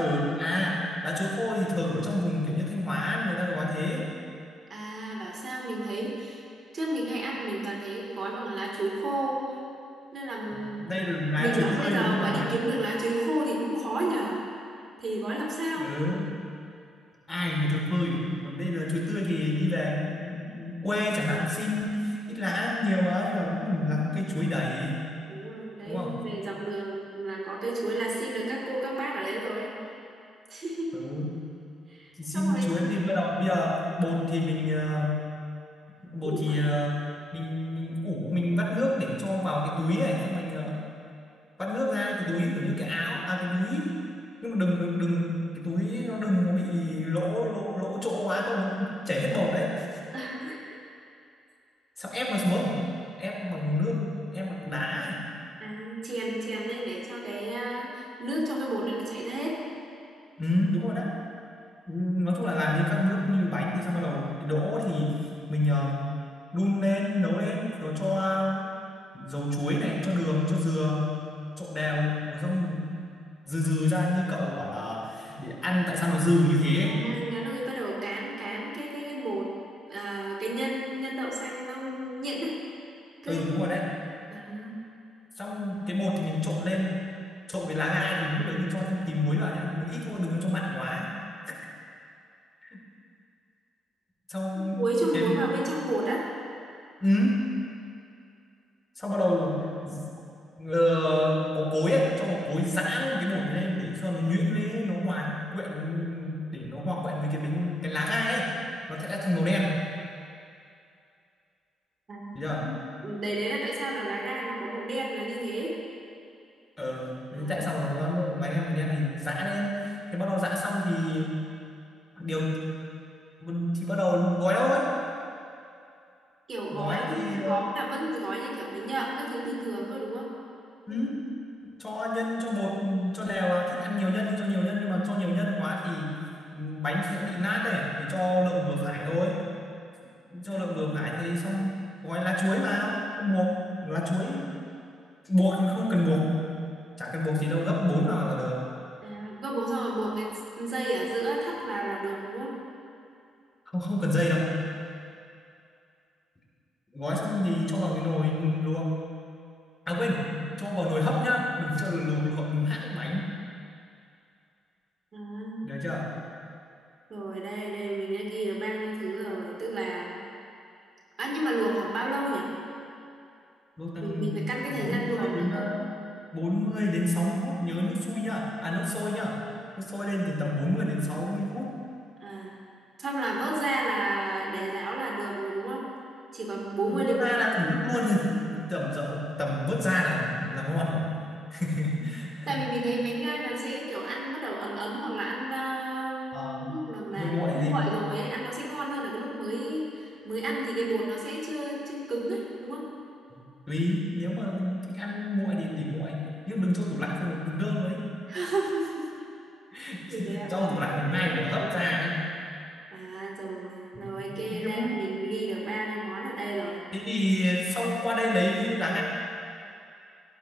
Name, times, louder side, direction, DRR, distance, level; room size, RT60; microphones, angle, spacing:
voice 1, 0.0-4.1 10.5-12.5 15.8-16.3 17.3-22.0 22.3-25.0 25.9-26.1 30.9-31.3 32.2-35.2 36.0-37.0 37.3-40.8 41.6-43.9 44.4-50.0 52.0-52.8 53.2-55.2 60.4-61.1 61.9-65.1 65.5-66.0 66.5-68.7 69.1-71.1 71.6-72.8 73.5-77.0 83.3-83.8 85.4-87.0 87.5-91.1 91.5-91.6 92.6-92.8 94.3-94.8 95.1-95.4 97.0-97.4 99.0-100.0 100.6-108.5 108.9-109.8 112.3-112.6 116.8-119.8 120.1-121.4 122.2-122.6 123.4-124.9 126.7-127.6 130.9-131.2 131.8-136.2 136.5-139.4 140.3-141.7 142.0-144.5 145.3-146.4 147.0-148.6 153.7-154.5 156.9-158.9 159.9-163.3 165.6-166.0 173.8-174.4 174.7-175.8 176.3-179.4 179.8-181.7 186.9-191.0 191.5-192.6 196.3-196.7 197.2-197.9 203.3-203.4 203.7-208.0 209.7-212.2 213.9-215.0 216.9-219.0, left 1 dB, 25° left, -2 dB, 3.0 m, -28 dB
voice 2, 4.7-6.4 6.7-9.4 10.1-10.9 11.4-14.4 15.0-15.9 23.9-24.4 25.3-29.8 30.5-31.0 31.9-32.7 36.2-36.6 50.1-50.8 55.6-59.6 76.8-79.5 79.9-82.6 83.2-83.5 84.3-84.8 94.7-96.3 112.1-112.4 112.6-112.8 113.0-115.7 117.3-117.7 126.5-130.3 140.5-140.9 149.0-150.3 150.6-152.5 165.1-165.7 167.1-170.2 171.2-172.5 174.0-175.7 182.2-182.6 183.0-185.9 186.3-187.7 192.0-192.1 192.5-202.9 206.5-206.6 208.3-209.1 209.7-211.8 212.9-216.8, right 1 dB, 50° right, -2 dB, 3.1 m, -32 dB
17.5 x 11.0 x 3.0 m, 2.5 s
supercardioid pair, 60°, 0 cm